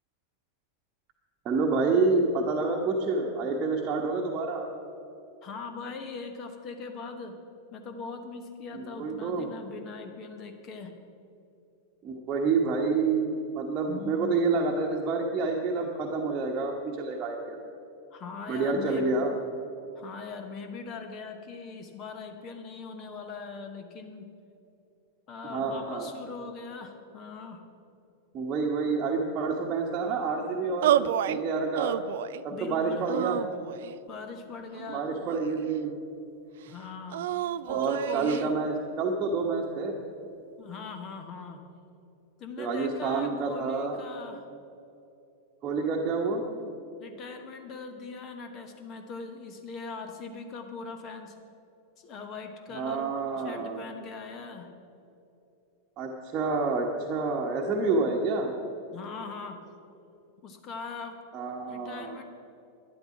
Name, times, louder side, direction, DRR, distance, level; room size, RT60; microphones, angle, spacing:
voice 1, 1.4-4.7 8.7-9.5 12.0-17.6 18.5-19.4 25.5-26.1 28.3-31.9 32.4-33.4 34.9-35.9 37.7-40.0 42.6-44.0 45.6-46.4 52.7-53.8 56.0-58.5 61.3-62.2, right 4 dB, 30° right, -1 dB, 1.2 m, -28 dB
voice 2, 5.4-7.4 7.7-10.9 13.9-14.4 18.1-19.1 19.9-24.3 25.3-27.6 32.5-33.3 34.1-35.1 36.7-37.3 37.7-38.5 40.6-41.6 42.4-44.5 47.0-51.4 52.0-54.7 58.9-59.6 60.4-61.2 61.7-62.2, left 4 dB, 35° left, 6 dB, 1.1 m, -41 dB
sound 1, 30.8-31.4 31.8-32.4 33.1-34.0 34.7-35.7 37.1-38.5, right 11 dB, 55° right, 0.4 m, -29 dB
12.0 x 10.5 x 5.9 m, 2.9 s
figure-of-eight pair, 90°, 0 cm